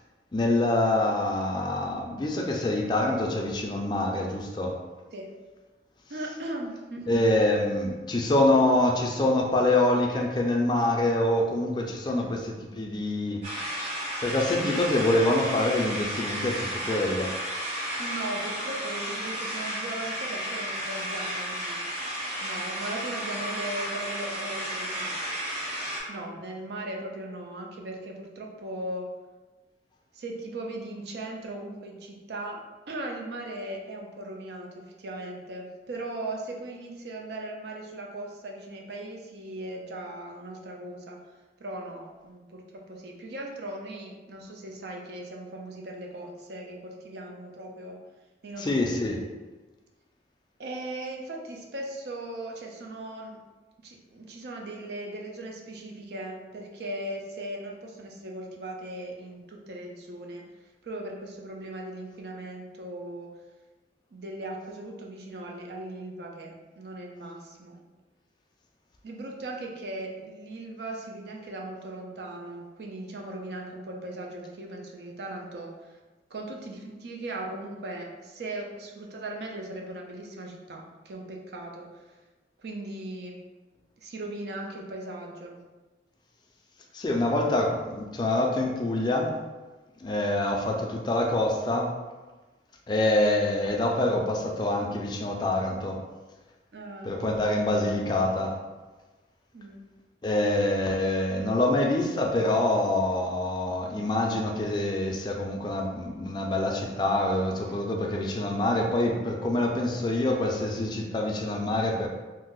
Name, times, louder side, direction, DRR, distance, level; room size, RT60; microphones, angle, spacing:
voice 1, 0.3-4.8 7.1-12.4 12.7-13.4 14.2-17.3 48.6-49.2 86.9-89.3 90.0-91.9 92.9-96.0 97.0-98.6 100.2-112.1, left 1 dB, 25° left, 1 dB, 0.3 m, -25 dB
voice 2, 6.1-7.2 12.1-12.4 18.0-21.8 22.4-25.1 26.1-29.1 30.1-32.6 32.9-41.2 41.6-48.0 48.4-48.7 50.6-53.4 53.8-60.4 60.8-63.3 64.1-67.8 69.0-76.0 76.3-82.2 82.6-83.4 84.0-85.6 96.7-97.1 99.5-99.8, right 1 dB, 70° right, 1 dB, 0.5 m, -38 dB
sound 1, 13.4-26.0, equal, 40° right, 1.2 m, -33 dB
2.6 x 2.1 x 3.7 m, 1.2 s
head